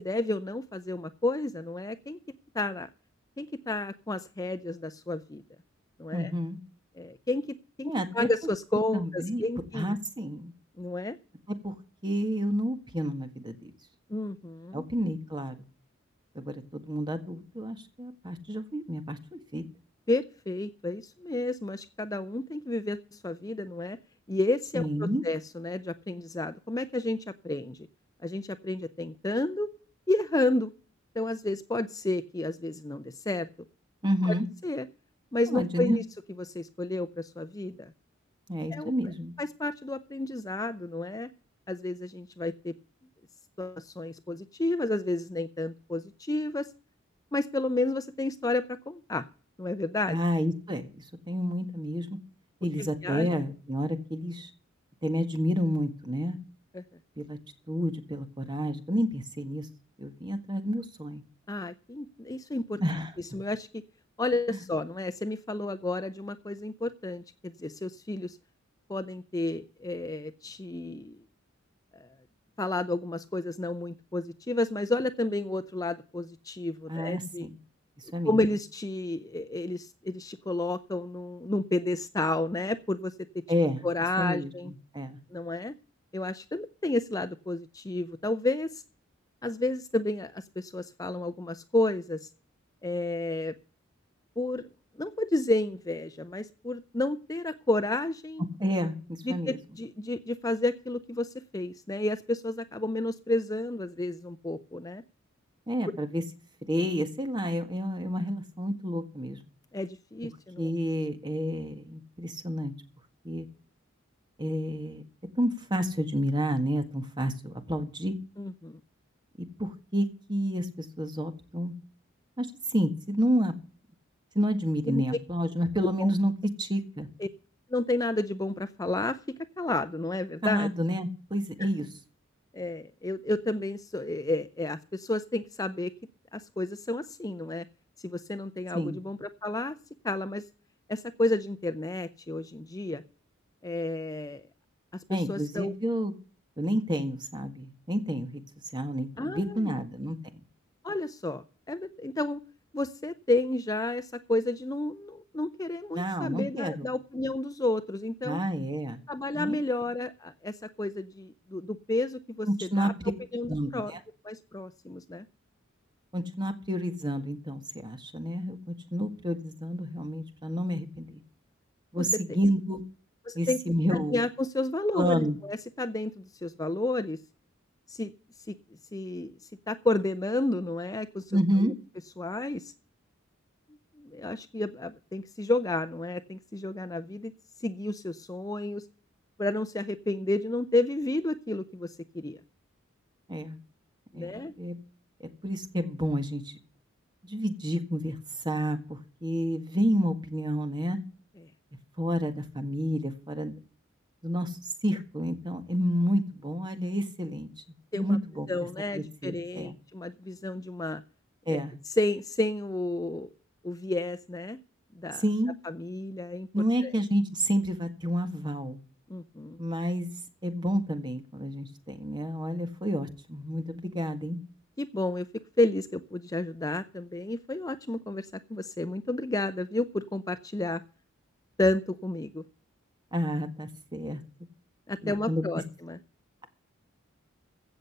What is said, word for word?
deve ou não fazer uma coisa, não é quem que tá quem que tá com as rédeas da sua vida, não é? Uhum. Eh, quem que quem É, que até paga as suas porque contas, também quem po ah, que sim. não é? Até porque eu não opino na vida deles. Já Uhum. opinei, claro. Agora é todo mundo adulto, eu acho que a parte já foi minha parte foi feita. Perfeito, é isso mesmo, acho que cada um tem que viver a sua vida, não é? E esse é o Sim. processo, né, de aprendizado. Como é que a gente aprende? A gente aprende é tentando e errando. Então, às vezes, pode ser que às vezes não dê certo? Pode Uhum. ser, mas não Pode, foi né. isso que você escolheu pra sua vida? É, É isso o mesmo. faz parte do aprendizado, não é? Às vezes a gente vai ter situações positivas, às vezes nem tanto positivas, mas pelo menos você tem história pra contar, não é verdade? Ah, isso é, isso eu tenho muita mesmo. Porque Eles viagem até tem hora que eles até me admiram muito, né, Aham. pela atitude, pela coragem, eu nem pensei nisso, eu vim atrás do meu sonho. Ai, que im isso é importantíssimo, eu acho que olha só, não é, você me falou agora de uma coisa importante, quer dizer, seus filhos podem ter, eh, te, eh, falado algumas coisas não muito positivas, mas olha também o outro lado positivo, né, Ah, de sim, isso é como mesmo. eles te e eles eles te colocam num num pedestal, né, por você ter tido É, isso é coragem, mesmo, é. não é? Eu acho que também tem esse lado positivo, talvez, às vezes também a as pessoas falam algumas coisas, eh, por não vou dizer inveja, mas por não ter a coragem É, isso de é ter mesmo. de de de fazer aquilo que você fez, né, e as pessoas acabam menosprezando, às vezes, um pouco, né. É, Por pra ver se freia, sei lá, é é uma é uma relação muito louca mesmo. É difícil, não é? Porque é impressionante, porque, eh, é tão fácil admirar, né, é tão fácil aplaudir, Uhum. e por que que as pessoas optam acho assim, se não a se não admira e nem aplaude, mas pelo menos não critica. Não tem nada de bom pra falar, fica calado, não é verdade? Calado, né, pois é, isso. É, eu eu também sou eh eh, as pessoas têm que saber que as coisas são assim, não é? Se você não tem algo de Sim. bom pra falar, se cala, mas essa coisa de internet, hoje em dia, eh, as É, pessoas são inclusive eu eu nem tenho, sabe, nem tenho rede social, nem publico Ah. nada, não tenho. Olha só, é ver então você tem já essa coisa de não não não querer muito Não, não saber da da quero. opinião dos outros, então, Ah, é, trabalhar nem melhor a a essa coisa de do do peso que você dá Continuar pra opinião dos priorizando, pró né. dos mais próximos, né. Continuar priorizando então, você acha, né, eu continuo priorizando realmente pra não me arrepender. Vou Você tem seguindo você tem esse que se meu alinhar com seus valores, plano. não é, se tá dentro dos seus valores, se se se se tá coordenando, não é, com os seus valores Uhum. pessoais, eu acho que a a tem que se jogar, não é, tem que se jogar na vida e seguir os seus sonhos, pra não se arrepender de não ter vivido aquilo que você queria. É, é Né? é é por isso que é bom a gente dividir, conversar, porque vem uma opinião, né, É. é fora da família, fora do do nosso círculo, então é muito bom, olha, excelente, Ter uma muito bom visão, conversar com né, você. É. diferente, uma visão de uma eh, É. sem sem o o viés, né, da da Sim. família, é Não é que a importante. gente sempre vai ter um aval, Uhum. mas é bom também quando a gente tem, né. Olha, foi ótimo, muito obrigada, hein. Que bom, eu fico feliz que eu pude te ajudar também, e foi ótimo conversar com você. Muito obrigada, viu, por compartilhar tanto comigo. Ah, tá certo. Até E uma quando eu preci próxima.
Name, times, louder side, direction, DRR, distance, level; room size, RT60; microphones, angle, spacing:
voice 1, 0.0-2.2 2.5-2.9 3.4-5.4 6.0-6.3 7.0-9.9 10.8-11.2 14.1-14.8 20.1-24.0 24.3-27.2 27.4-27.8 28.2-29.7 30.1-30.7 31.2-33.5 34.6-34.9 35.3-36.0 36.4-37.9 38.7-38.9 39.4-41.3 41.7-42.7 43.6-46.7 47.3-49.2 49.6-50.2 52.8-53.3 56.7-56.8 61.5-62.8 63.3-63.7 64.2-68.4 68.9-71.2 72.6-77.5 78.3-83.1 83.8-84.7 85.3-85.7 86.1-88.8 89.4-92.2 92.8-93.5 94.4-94.6 95.0-98.4 99.2-105.0 109.7-110.7 118.4-118.8 124.9-125.0 126.0-126.1 127.2-127.3 127.7-130.7 132.5-135.9 136.3-137.6 138.0-139.8 140.0-140.4 140.9-143.0 143.6-144.4 145.3-145.7 149.2-149.7 150.8-152.4 152.7-158.4 159.1-162.5 162.8-162.9 163.3-163.9 164.2-165.2 172.0-172.1 173.3-173.6 174.1-177.2 177.9-178.1 178.5-178.6 178.9-179.3 179.7-181.2 182.2-182.7 184.0-187.3 187.6-188.8 189.4-192.4 194.1-194.5 207.9-208.2 208.5-211.0 211.5-211.6 212.0-213.3 213.6-214.6 215.0-215.2 215.8-216.5 216.8-216.9 219.1-219.6 224.8-225.3 225.6-230.8 231.6-232.4 234.9-236.0, left 2 dB, 15° left, 11 dB, 0.5 m, -31 dB
voice 2, 6.1-6.6 7.9-8.3 8.9-9.4 9.7-10.5 11.5-11.7 12.0-13.7 14.7-15.5 16.3-19.6 24.7-25.2 34.0-34.5 35.5-36.0 38.5-39.3 50.1-52.2 52.6-54.5 55.0-56.4 57.2-57.4 57.7-59.7 60.0-61.2 62.8-63.1 64.5-64.6 76.9-77.6 78.1-78.4 83.5-83.8 84.2-85.2 98.6-99.6 105.7-106.2 106.7-109.4 110.6-112.7 113.2-113.5 114.4-115.0 115.4-118.2 119.4-121.7 122.4-123.5 124.3-127.1 130.4-131.9 138.7-139.0 145.1-146.1 146.6-148.4 148.7-150.2 155.9-156.9 158.2-159.0 159.3-159.7 162.5-163.1 163.5-164.0 166.1-171.2 171.9-172.8 173.3-174.2 174.9-175.4 181.3-181.7 193.3-193.6 194.1-194.8 195.4-196.5 197.2-198.2 198.4-201.0 202.0-203.5 204.2-204.6 204.8-207.5 207.9-208.5 208.9-209.8 211.5-211.8 215.1-215.5 216.5-218.8 219.6-220.1 220.4-224.4 233.1-234.2 235.0-235.4, equal, 20° right, 8 dB, 1.7 m, -30 dB
16.0 x 6.8 x 6.8 m, 0.40 s
head